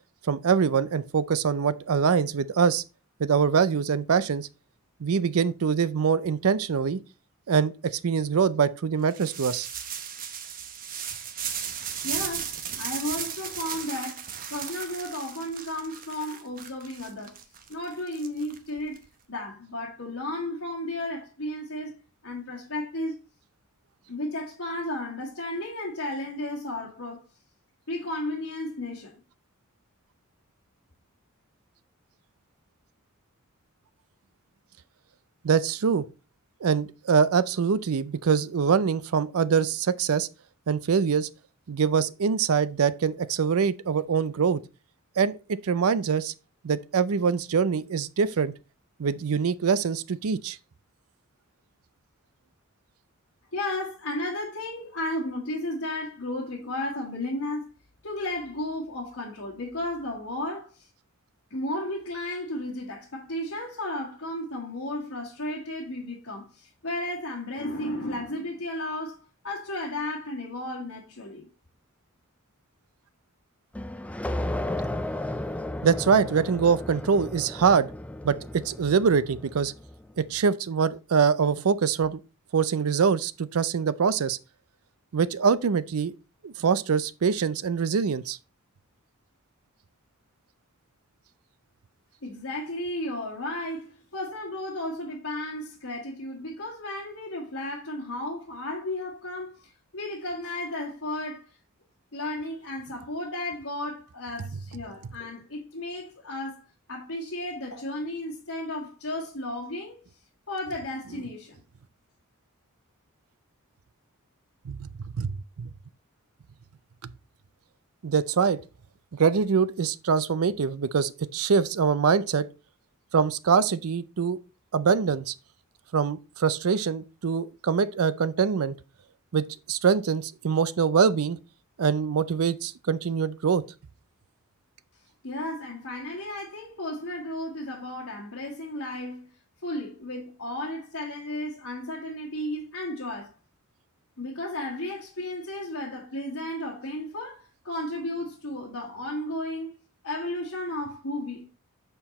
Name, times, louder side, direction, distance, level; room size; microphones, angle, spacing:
voice 1, 0.3-2.8 3.2-4.5 5.0-7.0 7.5-9.7 35.4-36.0 36.6-40.3 40.7-41.3 41.7-44.6 45.2-46.3 46.6-48.5 49.0-50.6 75.8-77.9 78.2-79.7 80.2-82.2 82.5-84.4 85.1-86.1 86.4-88.4 114.7-115.7 117.0-117.1 118.0-118.6 119.1-122.4 123.1-124.4 124.7-125.3 125.9-128.8 129.3-131.4 131.8-133.6, right 6 dB, 70° right, 0.5 m, -24 dB
sound 1, 9.1-19.0, right 8 dB, 40° right, 0.9 m, -36 dB
voice 2, 12.0-17.4 17.7-22.0 22.2-23.2 24.1-27.2 27.9-29.2 53.5-57.7 58.0-60.9 61.5-69.2 69.4-71.5 92.2-101.5 102.1-106.6 106.9-110.0 110.5-111.6 135.2-139.3 139.6-143.3 144.2-149.7 150.0-151.5, left 1 dB, 65° left, 1.7 m, -34 dB
sound 2, 73.7-80.1, left 1 dB, 5° left, 0.3 m, -34 dB
7.8 x 4.5 x 4.1 m
head